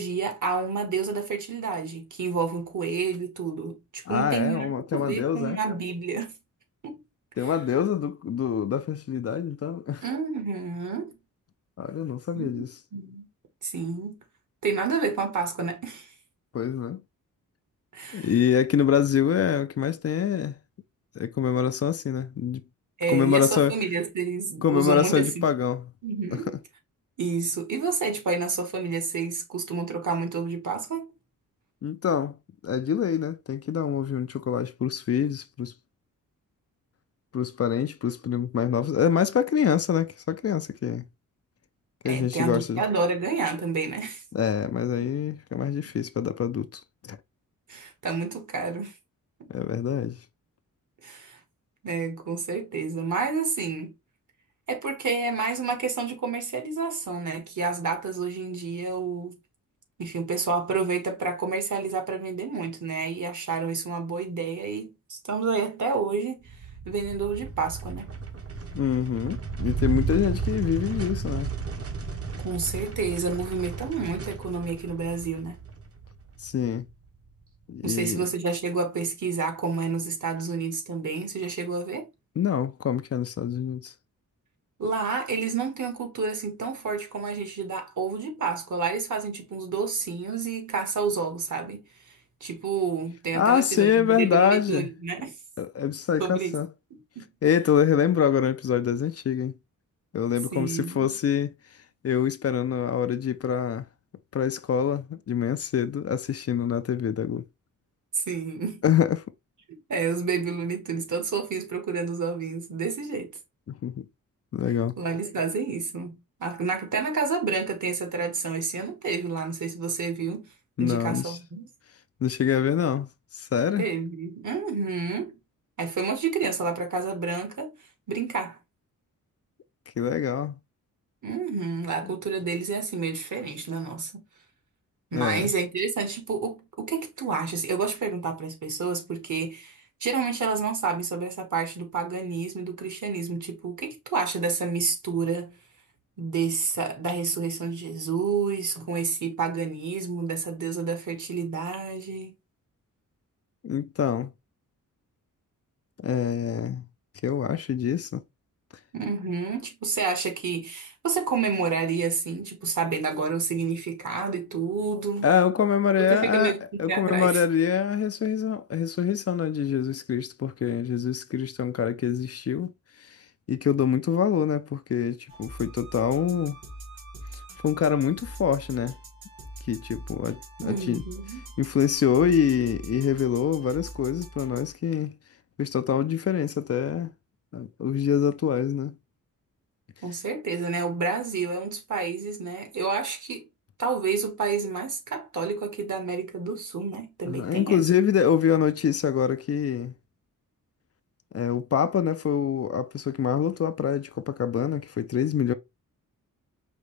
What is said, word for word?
a uma deusa da fertilidade, que envolve um coelho e tudo. Tipo, não Ah, tem é? nada Uma, tem a uma ver com deusa, a é? Bíblia. Tem uma deusa do, do- da fertilidade, então. Uhum. Olha, eu não sabia disso. Sim. Tem nada a ver com a Páscoa, né? Pois é. E aqui no Brasil é o que mais tem é, é comemoração assim, né? De- É, e a sua comemoração, família, vocês usam muito comemoração de assim? pagão. Uhum. Isso. E você, tipo, aí na sua família, vocês costumam trocar muito ovo de Páscoa? Então, é de lei, né? Tem que dar um ovinho de chocolate pros filhos, pros, pros parentes, pros primos mais novos. É mais pra criança, né? Que só criança que, que a É, tem gente adulto gosta que de. adora ganhar também, né? É, mas aí fica mais difícil pra dar pra adulto. Tá muito caro. É verdade. É, com certeza. Mas assim, é porque é mais uma questão de comercialização, né? Que as datas hoje em dia, o, enfim, o pessoal aproveita para comercializar para vender muito, né? E acharam isso uma boa ideia e estamos aí até hoje vendendo ovo de Páscoa, né? Uhum. E tem muita gente que vive disso, né? Com certeza, movimenta muito a economia aqui no Brasil, né? Sim. Não sei se E. você já chegou a pesquisar como é nos Estados Unidos também. Você já chegou a ver? Não, como que é nos Estados Unidos? Lá, eles não têm uma cultura assim tão forte como a gente de dar ovo de Páscoa. Lá eles fazem tipo uns docinhos e caça os ovos, sabe? Tipo, tem até um Ah, sim, episódio é de verdade. Demolidor, né? É de sair Sobre isso. caçar. Eita, eu relembrou agora um episódio das antigas, hein? Eu lembro como se Sim. fosse eu esperando a hora de ir pra, pra escola de manhã cedo, assistindo na T V da Globo. Sim. É, os Baby Looney Tunes, todos fofinhos procurando os ovinhos. Desse jeito. Legal. Lá eles fazem isso. A- na- Até na Casa Branca tem essa tradição. Esse ano teve lá, não sei se você viu, de Não, não caça che- ovinhos. não cheguei a ver, não. Sério? Teve. Uhum. Aí foi um monte de criança lá pra Casa Branca brincar. Que legal. Uhum. Lá a cultura deles é assim, meio diferente da nossa. Mas É. é interessante, tipo, o, o que é que tu acha? Assim, eu gosto de perguntar para as pessoas porque geralmente elas não sabem sobre essa parte do paganismo e do cristianismo. Tipo, o que é que tu acha dessa mistura dessa, da ressurreição de Jesus com esse paganismo, dessa deusa da fertilidade? Então, é... o que eu acho disso? Uhum. Tipo, você acha que você comemoraria assim, tipo, sabendo agora o significado e tudo? É, eu comemorei Você fica meio a, com o eu pé atrás. comemoraria a ressurreição, a ressurreição, né, de Jesus Cristo, porque Jesus Cristo é um cara que existiu e que eu dou muito valor, né? Porque, tipo, foi total. Foi um cara muito forte, né? Que, tipo, a, a te Uhum. influenciou e, e revelou várias coisas pra nós que fez total diferença até os dias atuais, né? Com certeza, né? O Brasil é um dos países, né? Eu acho que talvez o país mais católico aqui da América do Sul, né? Também tem essa. Inclusive, eu vi a notícia agora que é, o Papa, né, foi o- a pessoa que mais lotou a praia de Copacabana, que foi três milhões.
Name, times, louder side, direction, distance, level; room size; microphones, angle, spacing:
voice 1, 0.0-6.3 6.8-7.0 7.4-7.5 10.0-11.1 12.3-13.3 13.6-14.2 14.6-16.1 17.9-18.3 23.0-25.5 26.0-26.6 27.2-31.0 42.0-44.2 47.7-48.9 49.4-49.5 51.0-51.4 51.8-53.9 54.7-59.3 60.0-66.5 66.8-68.1 72.4-75.6 77.8-82.1 84.8-91.8 92.4-95.3 96.2-96.6 96.9-97.3 100.5-101.1 108.1-108.8 109.9-113.3 115.0-120.5 120.8-121.7 123.8-125.3 125.8-127.7 128.1-128.6 131.2-134.2 135.1-145.5 146.2-152.3 158.9-165.3 166.1-166.6 166.9-167.4 180.6-181.4 190.0-193.4 193.8-197.8, right 5 dB, 60° right, 1.4 m, -29 dB
voice 2, 4.1-5.6 7.4-10.0 11.8-12.7 16.5-17.0 18.1-20.5 21.2-22.6 23.1-23.7 24.6-25.9 31.8-32.4 32.6-35.7 37.3-41.0 42.0-42.8 44.3-47.2 49.5-50.2 68.7-71.5 76.4-76.9 77.7-78.2 82.4-83.9 93.3-94.9 95.6-96.7 97.4-99.5 100.1-101.5 102.0-103.8 104.3-107.4 108.8-109.2 113.7-114.0 114.5-114.9 120.8-121.4 122.2-123.1 123.3-123.9 130.0-130.6 135.1-135.5 153.6-154.3 156.0-156.8 157.2-158.2 165.2-166.5 166.8-172.7 173.5-176.6 177.6-179.0 179.7-181.0 181.6-185.2 185.6-187.1 187.5-189.0 197.3-199.9 201.3-205.5, left 8 dB, 45° left, 0.4 m, -25 dB
sound 1, 66.5-77.0, right 5 dB, 45° right, 0.9 m, -33 dB
sound 2, 175.3-184.7, right 1 dB, 80° right, 2.5 m, -44 dB
5.1 x 2.8 x 3.2 m
wide cardioid pair, 115°, 34 cm